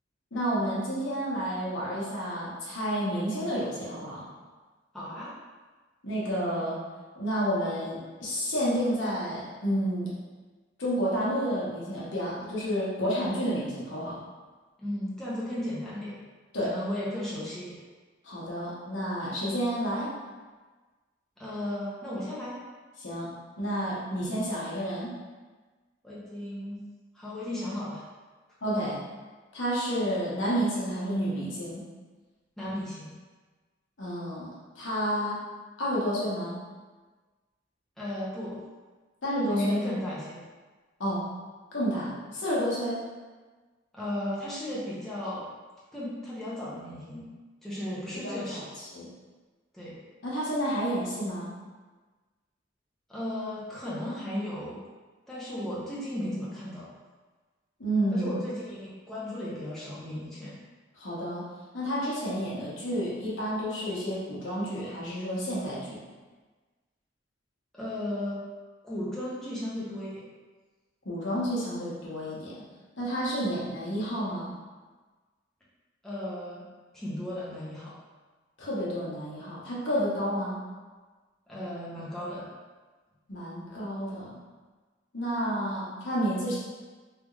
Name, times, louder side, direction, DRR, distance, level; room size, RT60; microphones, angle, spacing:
voice 1, 0.3-4.2 6.0-6.8 7.2-10.1 10.8-14.2 16.5-16.7 18.2-20.1 23.0-25.2 28.6-29.0 29.5-31.8 34.0-35.4 35.8-36.6 39.2-39.7 41.0-41.2 41.7-43.0 48.2-49.1 50.2-51.5 57.8-58.3 61.0-61.4 61.7-66.0 71.0-72.6 73.0-74.5 78.6-80.6 83.3-84.3 85.1-86.6, equal, 70° left, -7 dB, 1.0 m, -30 dB
voice 2, 4.9-5.3 14.8-16.2 16.6-17.8 21.4-22.6 26.0-26.8 27.1-28.0 32.6-33.1 38.0-38.6 39.5-40.4 43.9-45.4 45.9-47.3 47.6-48.6 49.7-50.0 53.1-54.8 55.3-56.9 58.1-60.6 67.7-68.4 68.8-70.2 76.0-76.7 76.9-77.9 81.5-82.5, left 1 dB, ahead, -9 dB, 0.7 m, -35 dB
3.4 x 2.4 x 3.0 m, 1.3 s
head